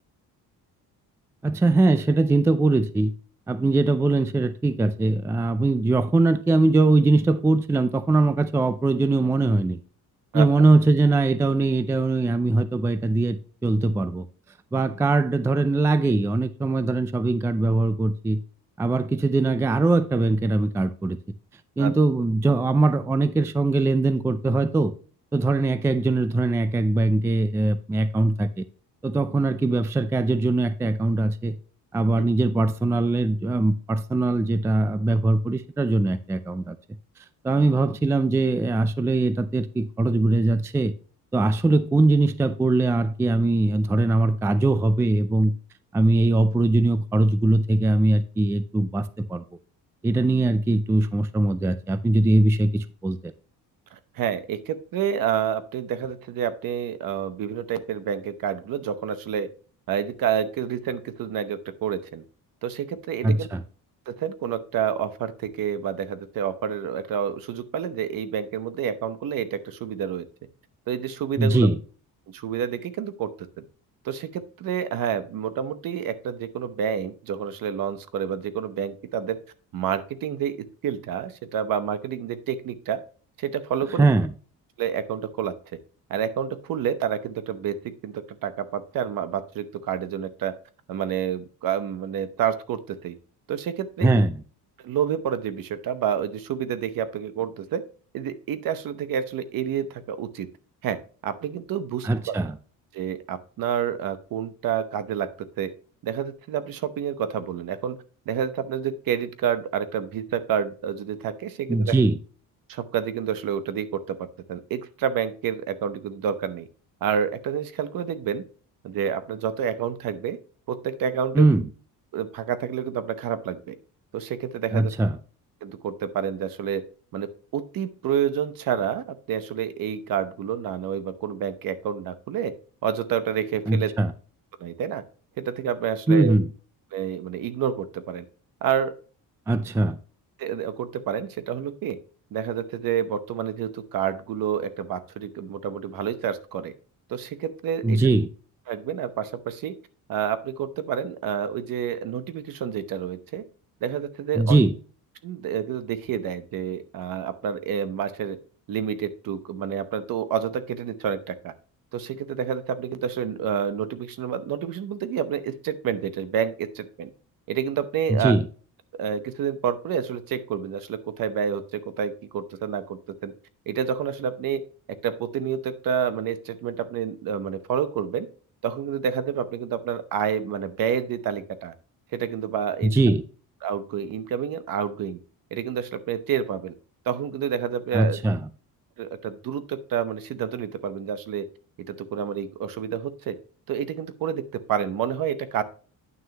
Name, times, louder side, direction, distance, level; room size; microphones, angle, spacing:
voice 1, 1.4-3.1 3.5-9.8 10.3-14.3 14.7-18.4 18.8-21.2 21.8-24.9 25.3-28.6 29.0-31.6 31.9-36.8 37.4-40.9 41.3-45.5 45.9-49.4 50.0-53.3 63.2-63.6 71.4-71.8 84.0-84.3 94.0-94.4 102.0-102.6 111.7-112.2 121.3-121.7 124.7-125.2 133.7-134.1 136.1-136.5 139.5-140.0 147.8-148.3 154.3-154.7 168.1-168.5 182.8-183.2 187.9-188.4, right 2 dB, 10° right, 0.3 m, -21 dB
voice 2, 53.9-59.5 59.9-62.2 62.6-63.5 64.1-70.3 70.9-71.7 72.3-73.6 74.0-79.4 79.7-83.0 83.4-84.0 84.8-85.5 86.1-90.5 90.9-93.2 93.5-94.1 94.8-97.8 98.1-100.5 100.8-102.3 102.9-105.7 106.0-108.0 108.3-111.9 112.7-116.7 117.0-118.4 118.8-120.4 120.7-121.5 122.1-123.8 124.1-124.9 125.6-126.8 127.1-132.5 132.8-133.9 134.6-135.0 135.4-136.3 136.9-138.2 138.6-138.9 140.4-142.0 142.3-146.7 147.1-148.0 148.7-149.7 150.1-153.4 153.8-154.6 155.2-158.4 158.7-161.5 161.9-167.1 167.5-168.4 169.0-173.3 173.7-174.6 175.0-178.3 178.6-181.7 182.1-182.9 183.6-185.2 185.5-186.7 187.1-188.2 189.0-191.5 191.9-193.4 193.7-195.6, right 8 dB, 65° right, 0.9 m, -28 dB
9.4 x 6.2 x 2.8 m
cardioid pair, 130°, 37 cm